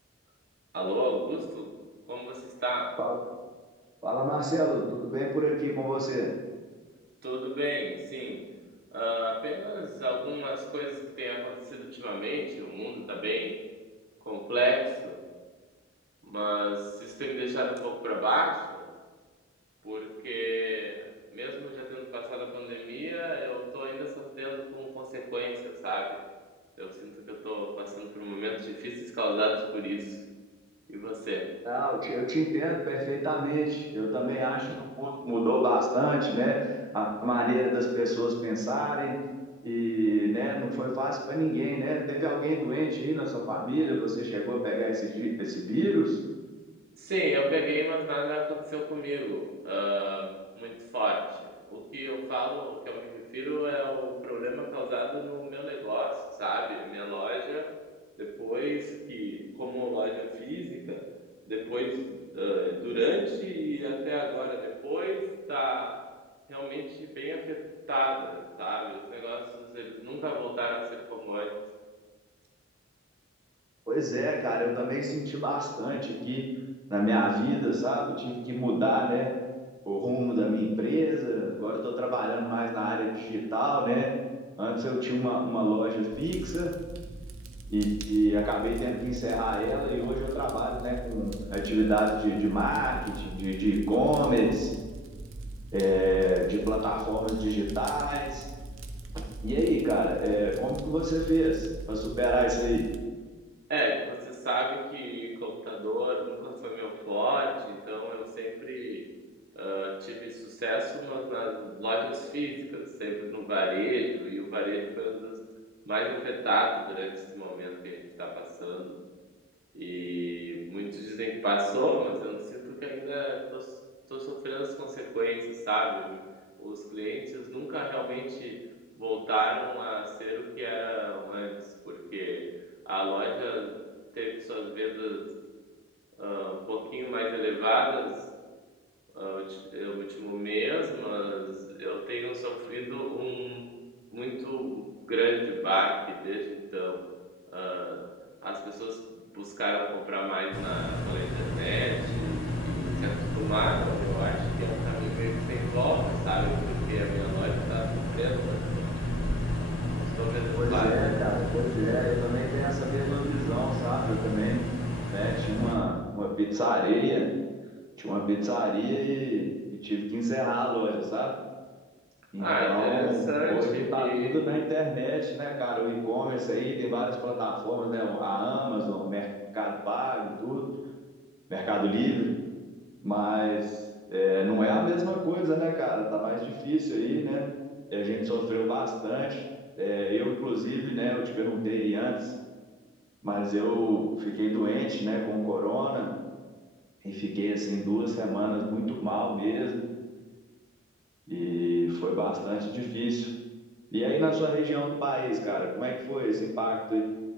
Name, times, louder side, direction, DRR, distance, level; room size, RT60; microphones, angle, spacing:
voice 1, 0.7-1.6 2.1-2.9 7.2-8.4 8.9-13.5 14.2-15.2 16.3-18.9 19.8-21.1 21.3-24.1 24.3-26.2 26.8-30.2 30.9-31.4 47.0-57.7 58.2-61.0 61.5-65.2 65.5-66.0 66.5-67.6 67.9-71.5 103.7-109.0 109.5-115.3 115.8-118.9 119.7-123.7 124.1-126.2 126.6-128.6 129.0-131.5 131.8-132.4 132.8-133.7 134.1-135.3 136.2-138.1 139.1-143.7 144.1-144.8 145.1-147.0 147.5-148.1 148.4-149.0 149.3-159.2 159.9-161.1 172.4-174.6, equal, 50° right, -1 dB, 1.4 m, -32 dB
voice 2, 4.0-6.3 31.6-39.2 39.6-46.2 73.9-76.5 76.9-79.3 79.9-84.1 84.6-86.7 87.7-94.7 95.7-98.4 99.4-102.9 160.6-164.6 165.1-167.3 168.0-171.3 172.3-179.3 179.5-180.7 181.5-182.3 183.0-183.8 184.1-187.5 187.9-189.4 189.8-192.3 193.2-196.1 197.0-199.9 201.3-203.3 203.9-207.0, equal, 20° right, -2 dB, 1.4 m, -28 dB
Fire, 86.1-103.0, right 2 dB, 85° right, 0.7 m, -40 dB
sound 1, 150.5-165.7, left 1 dB, 85° left, 1.6 m, -31 dB
11.5 x 7.3 x 3.3 m, 1.4 s
head